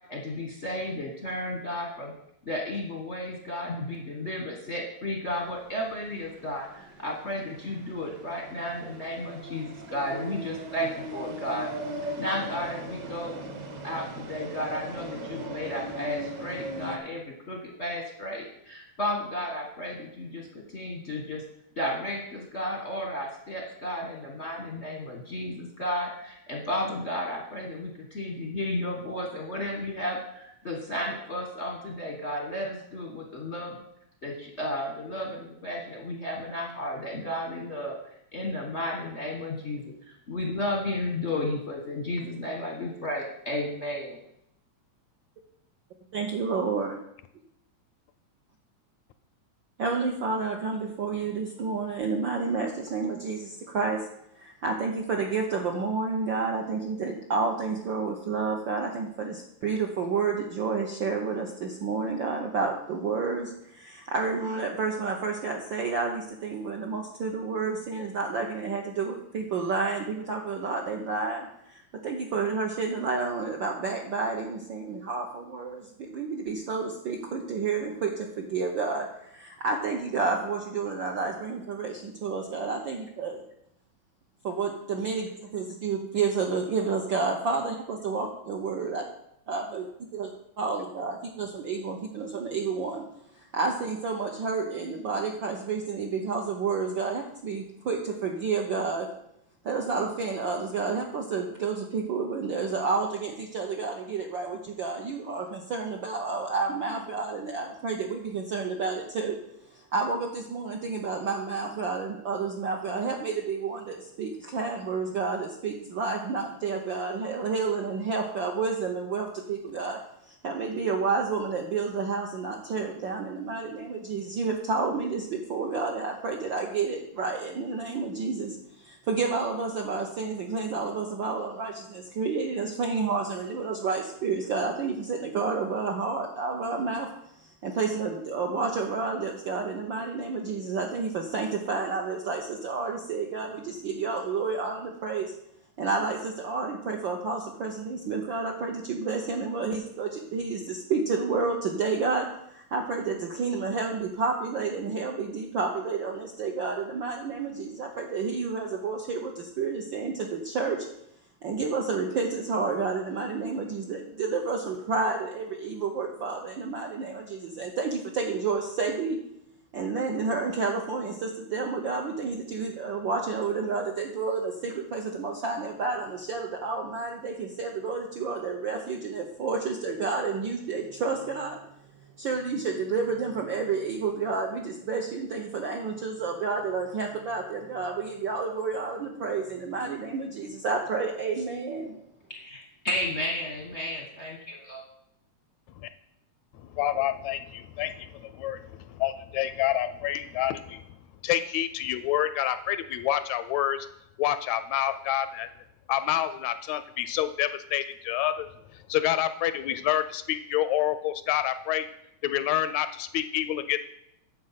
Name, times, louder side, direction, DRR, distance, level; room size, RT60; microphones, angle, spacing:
voice 1, 0.1-2.1 2.5-11.7 12.2-13.6 13.8-21.4 21.8-33.8 34.2-38.0 38.3-39.8 40.3-44.2 192.3-194.8, left 1 dB, 45° left, 0 dB, 0.8 m, -33 dB
sound 1, 5.3-17.0, right 1 dB, 45° right, 1.6 m, -39 dB
voice 2, 46.1-47.0 49.8-54.1 54.4-83.4 84.4-89.0 89.5-89.8 90.1-90.3 90.6-93.1 93.5-99.1 99.6-109.3 109.7-137.1 137.4-145.3 145.8-160.9 161.4-169.2 169.7-181.6 182.2-192.0, right 4 dB, 70° right, 1 dB, 1.1 m, -30 dB
voice 3, 196.8-200.8 201.2-203.9 204.2-205.5 205.9-208.5 208.9-211.9 212.2-213.8, left 12 dB, 80° left, 12 dB, 1.8 m, -28 dB
10.0 x 7.5 x 5.7 m, 0.77 s
omnidirectional pair, 3.3 m